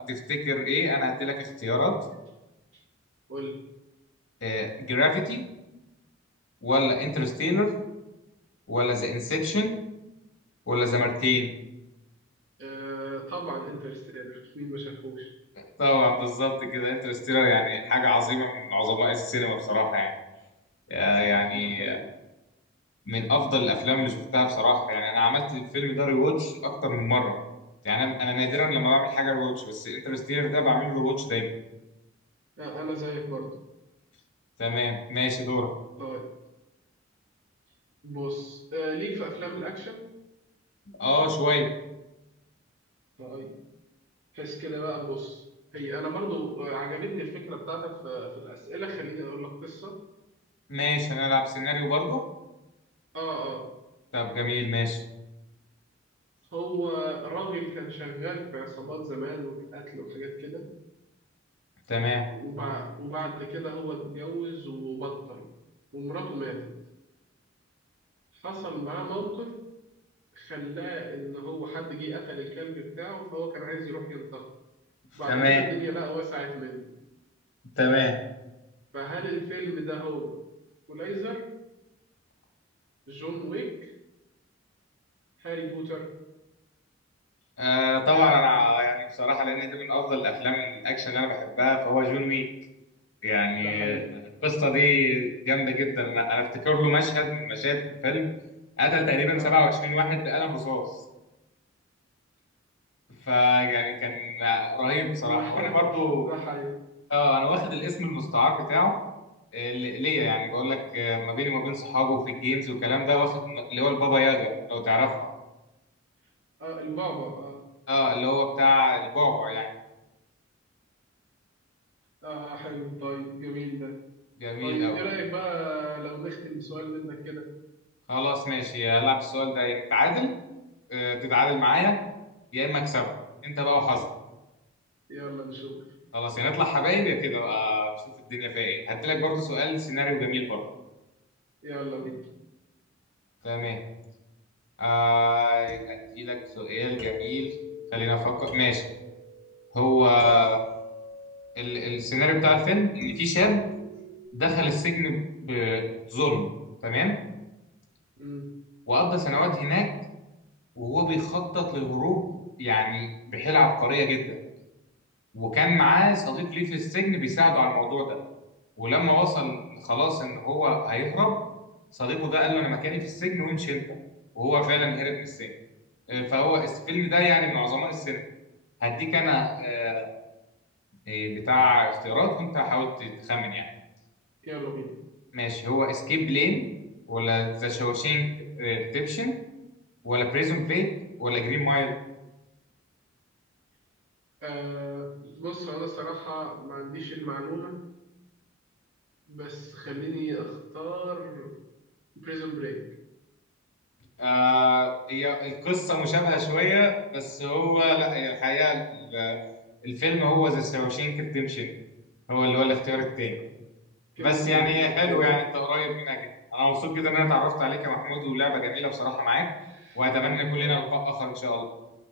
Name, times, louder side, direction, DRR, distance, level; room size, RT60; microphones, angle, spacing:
voice 1, 0.1-2.0 4.4-5.4 6.6-7.7 8.7-9.7 10.7-11.5 15.8-20.1 20.9-22.0 23.1-27.4 27.8-31.5 34.6-35.7 41.0-41.7 50.7-52.2 54.1-55.0 61.9-62.3 75.3-75.6 77.8-78.1 87.6-92.5 93.2-94.0 94.4-98.3 98.8-100.8 103.3-106.3 107.1-108.9 109.5-115.3 117.9-119.7 124.4-125.0 128.1-130.3 130.9-132.0 132.5-133.1 133.4-134.0 136.1-137.9 138.3-140.6 143.4-143.8 144.8-147.5 147.9-148.8 149.7-150.6 151.6-153.6 154.3-156.5 156.8-157.2 158.9-159.9 160.8-162.2 162.6-164.4 165.3-168.2 168.8-171.3 172.0-173.8 174.4-175.5 176.1-178.2 178.8-180.1 181.1-183.6 185.3-186.7 187.1-188.3 188.6-189.3 190.0-190.9 191.2-191.9 204.2-209.4 209.8-211.7 212.3-213.4 214.2-216.2 216.5-219.5 220.0-221.6, left 2 dB, 70° left, 2 dB, 1.7 m, -25 dB
voice 2, 3.3-3.6 12.6-15.3 21.2-22.0 32.6-33.5 36.0-36.3 38.0-40.0 43.2-43.5 44.3-45.4 45.7-50.0 53.1-53.7 56.5-60.7 62.3-65.5 65.9-66.7 68.3-69.6 70.4-74.5 75.1-76.9 78.9-80.4 80.9-81.5 83.1-83.9 85.4-86.1 93.6-94.1 99.3-99.5 105.2-106.8 116.6-117.6 122.2-124.0 124.6-127.5 135.1-135.8 141.6-142.2 158.2-158.5 184.4-185.0 194.4-197.8 199.3-201.5 202.2-202.8 213.4-213.5 214.2-215.3 217.3-217.4 219.8-220.8, right 2 dB, 80° right, -5 dB, 1.8 m, -35 dB
sound 1, 145.4-145.5 145.7-152.4 153.0-154.3, left 3 dB, 15° right, 2.6 m, -41 dB
12.5 x 5.9 x 3.4 m, 0.95 s
head